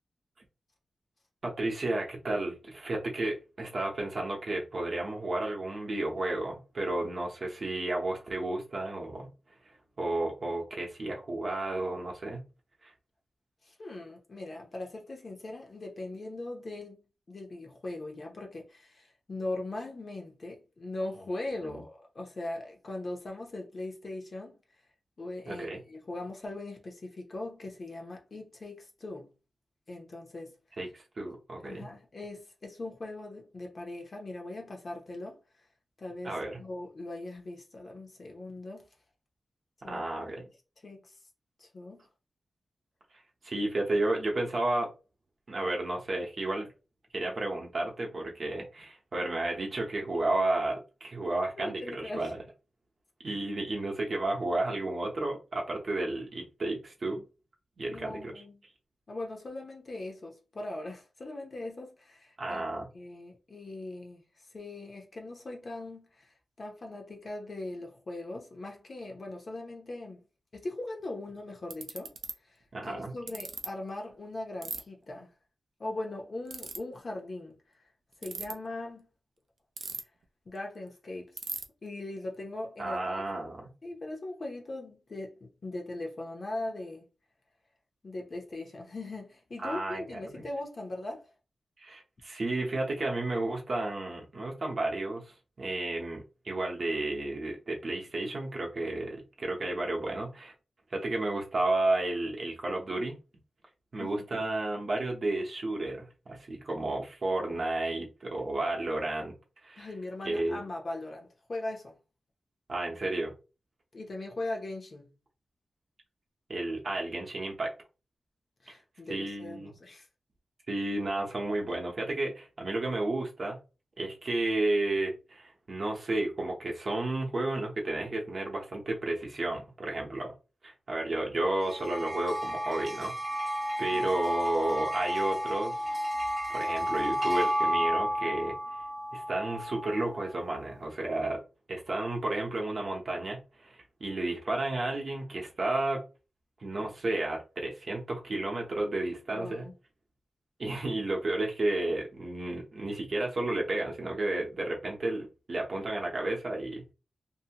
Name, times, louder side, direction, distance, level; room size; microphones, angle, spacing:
voice 1, 1.4-9.3 10.0-12.4 12.8-12.9 21.6-21.8 25.5-25.8 30.8-31.9 36.2-36.6 39.9-40.4 43.4-44.9 45.5-46.7 47.1-52.4 53.2-57.2 57.8-58.3 62.4-62.9 72.7-73.1 82.8-83.7 89.6-90.4 91.8-100.5 100.9-103.2 103.9-109.3 109.6-109.9 110.2-110.7 112.7-113.3 116.5-117.7 118.7-118.8 119.1-119.7 120.7-123.6 124.0-130.3 130.6-133.5 133.8-135.8 136.5-138.6 139.1-141.4 141.7-146.0 146.6-149.7 150.6-156.9, right 2 dB, 45° right, 0.9 m, -32 dB
voice 2, 13.6-17.0 17.3-24.6 25.2-29.3 29.9-30.5 31.6-35.4 36.0-38.9 39.8-40.5 40.8-41.1 41.6-42.0 51.6-52.3 57.8-58.6 59.1-62.7 62.9-64.2 64.5-66.3 66.6-70.2 70.5-72.1 72.8-75.3 75.8-77.6 78.2-79.1 80.5-81.4 81.8-83.3 83.8-87.1 88.0-91.2 104.0-104.4 109.8-112.0 113.9-115.1 118.6-120.1 133.9-134.0 149.3-149.7, left 2 dB, 40° left, 0.7 m, -40 dB
Ratchet pawl, 71.0-71.1 71.7-72.3 73.3-73.7 74.6-74.8 76.5-76.8 78.1-78.5 79.8-80.2 80.6-80.7 80.9-81.0 81.4-81.6, right 5 dB, 80° right, 0.5 m, -37 dB
sound 1, 131.6-140.3, equal, 25° right, 0.4 m, -32 dB
2.7 x 2.7 x 2.8 m
wide cardioid pair, 175°, 0 cm